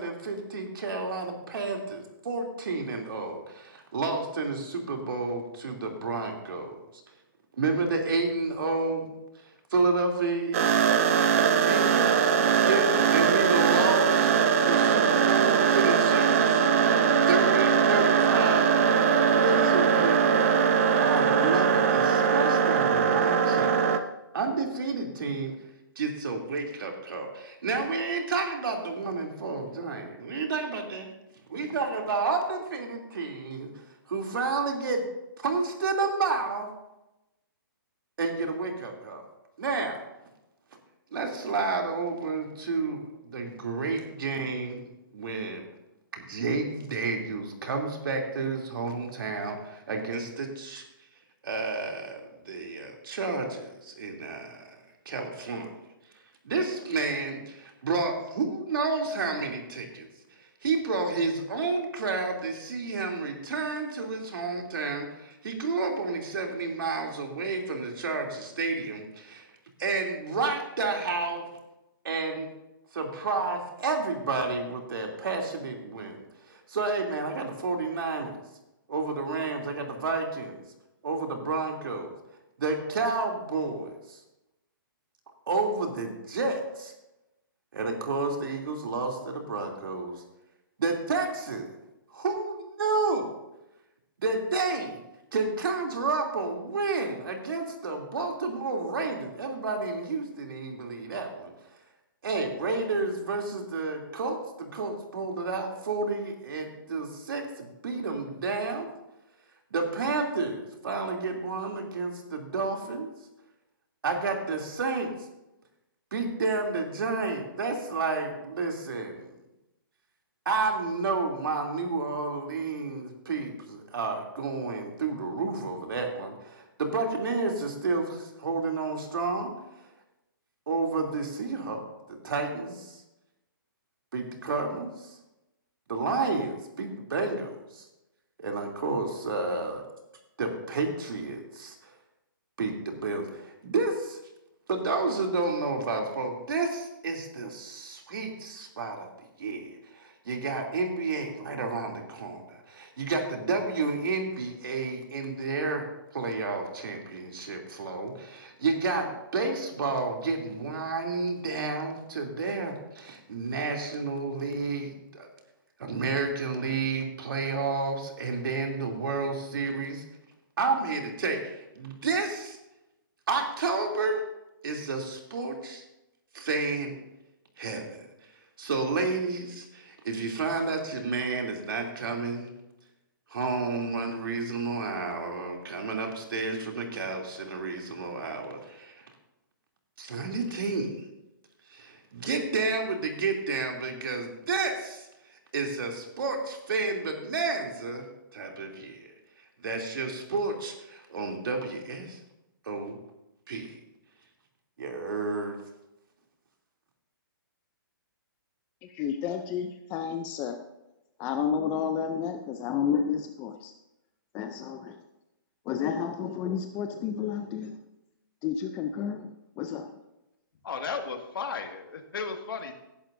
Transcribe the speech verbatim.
The fifteen Carolina Panthers, fourteen and oh, lost in the Super Bowl to the Broncos. Remember the eight and oh Philadelphia Eagles? Undefeated team gets a wake-up call. Now, we ain't talking about the one and four Giants. We ain't talking about that. We talking about undefeated teams who finally get punched in the mouth and get a wake-up call. Now, let's slide over to the great game when Jayden Daniels comes back to his hometown against the uh, the uh, Chargers in uh, California. This man brought who knows how many tickets. He brought his own crowd to see him return to his hometown. He grew up only seventy miles away from the Chargers Stadium and rocked the house and surprised everybody with their passionate win. So, hey, man, I got the forty-niners over the Rams. I got the Vikings over the Broncos. The Cowboys over the Jets. And, of course, the Eagles lost to the Broncos. The Texans, who knew that they can conjure up a win against the Baltimore Raiders? Everybody in Houston didn't believe that one. Hey, Raiders versus the Colts. The Colts pulled it out forty to six, beat them down. The Panthers finally get one against the Dolphins. I got the Saints beat down the Giants. That's like, listen, I know my New Orleans peeps are going through the roof over that one. The Buccaneers are still holding on strong over the Seahawks. The Titans beat the Cardinals. The Lions beat the Bengals. And, of course, uh, the Patriots beat the Bills. This, for those who don't know about sports, this is the sweet spot of the year. You got N B A right around the corner. You got the W N B A in their playoff championship flow. You got baseball getting winding down to their National League, American League playoffs, and then the World Series. I'm here to tell you, this October is a sports fan heaven. So ladies, if you find out your man is not coming home on a reasonable hour, coming upstairs from the couch in a reasonable hour, find your team. Get down with the get down, because this is a sports fan bonanza type of year. That's your sports on W S O P. You heard? Thank you, thank you, kind sir. I don't know what all that meant because I don't look at sports. That's all right. Was that helpful for any sports people out there? Did you concur? What's up? Oh, that was fire. It was funny.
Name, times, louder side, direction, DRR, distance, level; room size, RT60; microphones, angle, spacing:
voice 1, 0.0-6.8 7.5-9.2 9.4-10.7 11.7-12.3 12.6-14.3 14.6-16.6 17.2-18.7 19.3-20.5 21.0-23.8 24.3-25.5 26.0-31.1 31.5-33.7 34.1-35.0 35.4-36.7 38.2-39.2 39.6-40.0 41.1-45.6 46.1-50.8 51.4-54.8 55.0-55.7 56.4-60.1 60.6-69.5 69.8-71.4 72.0-72.5 72.9-78.3 78.9-80.6 81.0-82.1 82.6-84.2 85.5-86.9 87.7-90.2 90.8-91.7 92.1-93.3 94.2-95.0 95.3-101.5 102.2-108.9 109.7-113.1 114.0-115.1 116.1-119.3 120.4-129.5 130.7-133.0 134.1-135.1 135.9-137.8 138.4-139.8 140.4-141.9 142.6-144.2 144.7-149.1 149.4-155.9 156.1-165.3 165.8-170.0 170.6-172.6 173.3-174.2 174.6-175.8 176.3-177.0 177.6-178.1 178.6-182.5 183.3-189.0 190.0-190.9 191.7-199.1 199.6-202.2 202.7-203.0 203.5-203.7 204.8-205.6, right 3 dB, 70° right, 1 dB, 3.0 m, -30 dB
sound 1, 10.5-24.0, right 7 dB, 35° right, 0.8 m, -21 dB
voice 2, 208.8-210.6 211.2-213.7 214.3-215.0 215.7-217.8 218.4-220.0, left 7 dB, 15° left, 7 dB, 0.4 m, -31 dB
voice 3, 220.6-222.8, left 5 dB, 70° left, 4 dB, 1.9 m, -34 dB
17.5 x 11.5 x 2.7 m, 0.94 s
hypercardioid pair, 165°, 12 cm